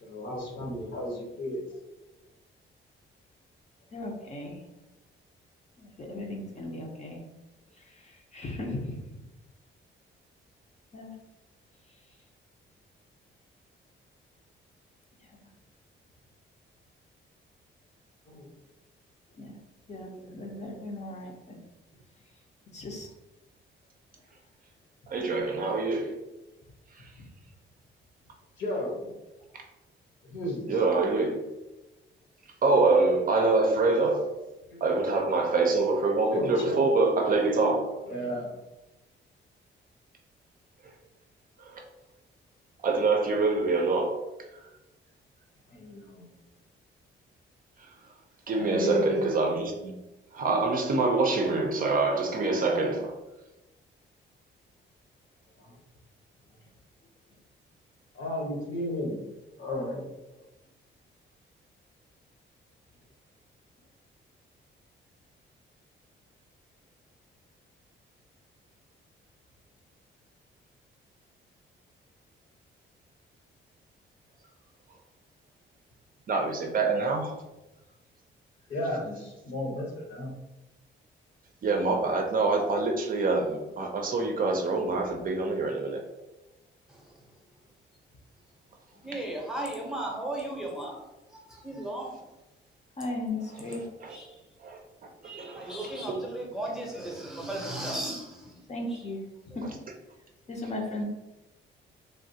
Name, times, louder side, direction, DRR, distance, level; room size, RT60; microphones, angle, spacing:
voice 1, 0.0-1.6 18.3-18.5 28.6-29.1 30.2-30.8 34.7-34.8 36.2-36.9 38.1-38.5 45.7-46.3 48.6-49.2 55.6-55.7 58.1-59.2 59.6-60.0 78.7-80.3, left 1 dB, 65° left, -1 dB, 1.0 m, -33 dB
voice 2, 3.9-4.6 5.8-7.2 7.9-9.0 10.9-11.1 19.4-19.6 19.9-21.6 22.7-23.1 93.0-93.8 98.7-99.2 99.5-99.6 100.5-101.0, left 2 dB, 35° left, 0 dB, 0.6 m, -36 dB
voice 3, 25.1-26.2 30.7-31.4 32.6-34.3 34.8-38.0 41.7-41.8 42.8-44.2 48.5-49.9 50.3-53.1 76.3-77.3 81.6-86.0 94.0-94.2 94.6-94.8 95.4-95.8 96.1-96.2, right 3 dB, 45° right, 2 dB, 0.5 m, -25 dB
voice 4, 86.9-87.2 89.0-91.0 91.3-92.3 94.1-94.4 95.2-99.0, right 1 dB, 5° right, -2 dB, 0.7 m, -36 dB
3.3 x 2.3 x 2.7 m, 0.99 s
cardioid pair, 110°, 20 cm